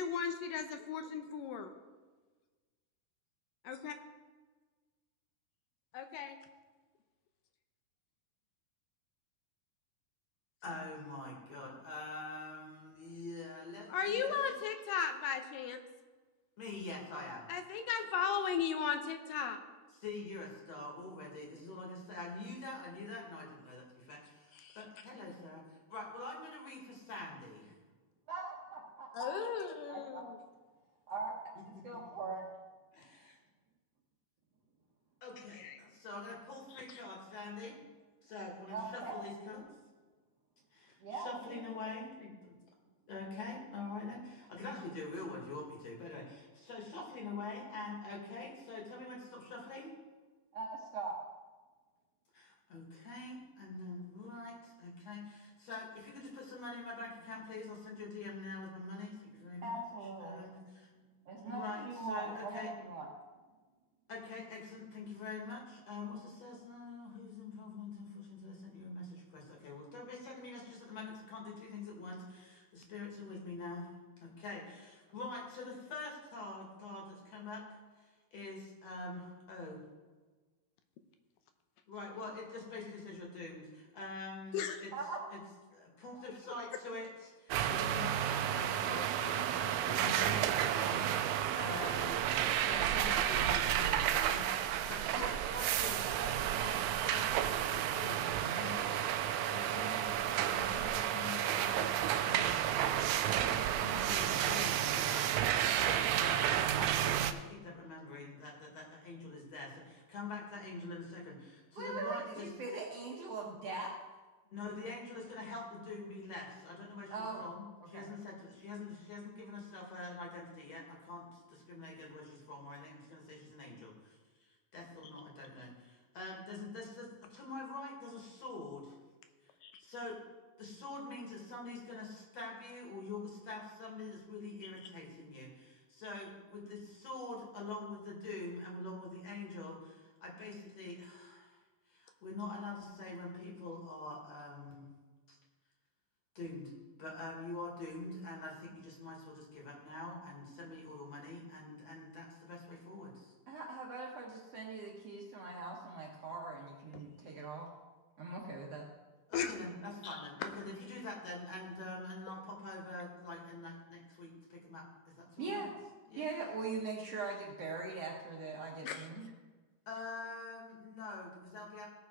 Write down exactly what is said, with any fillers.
One she does a fourth and four. Okay. Okay. Oh my God. Um. Yeah. Let's Are you on TikTok by chance? Me? Yes, I am. I think I'm following you on TikTok. See, you're a star already. This is all I can say. I knew that. I knew that. No, I didn't know that, to be fair. But hello, Sarah. Right. Well, I'm going to read for Sandy. Oh. Alright, let's go for it. Okay, so I'm going to pull three cards, Sandy. So I'm going to okay. shuffle these cards. Yeah. Shuffling away. Okay, alright then. I can actually do a real one if you want me to, but anyway. So shuffling away, and okay, so tell me when to stop shuffling. Uh, stop. Okay, and then right, okay. So if you could just put some money in my bank account, please. I'll send you a D M now with my money. Thank you very much. Absolutely. Right, so, okay. Okay, excellent, thank you very much. Um, what's it says now? Who's involved? Unfortunately, I sent you a message request. Okay, well, don't be sending me messages at the moment, because I can't do two things at once. The spirits are with me now. Okay, right, so the first card, card that's come up is, um, oh. Right, well, it just basically says you're doomed. Um, it's, it's a positive side to it. Angel is there. So come back to that angel in a second. So wait, wait, right did you say the angel of death? No, the angel is going to help the doom be less. I don't know where she's oh, from. Okay. She hasn't said that, she hasn't she hasn't given herself an identity yet. I can't discriminate against where she's from or anything. I'm just going to say she's an angel. Death or not, I don't know. Um, there's, there's, there's, to my right, there's a sword. So the sword means that somebody's going to stab you, or you're going to stab somebody that's really irritating you. So with the sword, along with the doom, and along with the angel, I basically, we're not allowed to say when people are um, doomed, but um, you are doomed, and I think you just might as well just give up now and send me all your money, and, and that's the best way forward. How about if I just send you the keys to my house and my car, and you can take it all? I'm okay with that. Okay then, that's fine then. Because if you do that then, and um, and I'll pop over like in like next week to pick them up. Is that yeah. yeah, yeah. Will you make sure I get buried after the I get in? Um, no, because they'll be up.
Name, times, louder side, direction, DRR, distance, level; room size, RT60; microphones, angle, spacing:
voice 1, 0.0-1.7 3.7-3.9 5.9-6.4 13.9-15.8 17.5-19.6 24.5-24.8 29.1-30.4 35.6-35.8 36.9-37.0 84.5-84.8 129.6-129.7 156.9-157.0 159.3-159.5 160.0-160.2 168.8-169.1, left 7 dB, 80° left, 7 dB, 2.4 m, -36 dB
voice 2, 10.6-14.5 16.6-17.5 19.9-25.6 25.9-27.6 31.7-31.8 32.9-33.4 35.2-37.8 38.2-39.6 40.7-42.5 43.1-49.9 52.3-59.8 60.2-60.9 61.4-61.8 62.1-62.7 64.1-73.9 74.2-77.6 78.3-79.8 81.9-84.9 85.3-85.4 85.7-102.5 103.3-112.5 114.4-124.2 124.7-129.0 129.8-130.2 130.6-141.6 141.9-144.9 145.3-145.4 146.3-146.7 147.0-153.3 159.3-165.6 166.1-166.3 167.1-167.2 169.9-171.9, left 3 dB, 55° left, -1 dB, 3.0 m, -45 dB
voice 3, 28.3-30.2 31.1-32.5 38.7-39.3 41.0-41.6 50.5-51.2 59.6-60.4 61.0-63.1 84.9-85.2 111.8-113.9 117.1-117.4 117.9-118.1 153.5-157.7 158.2-158.8 165.4-165.7 166.2-169.2, right 3 dB, 65° right, -1 dB, 1.7 m, -41 dB
sound 1, 87.5-107.3, right 11 dB, 85° right, 1.7 m, -32 dB
17.0 x 6.1 x 4.6 m, 1.3 s
omnidirectional pair, 3.9 m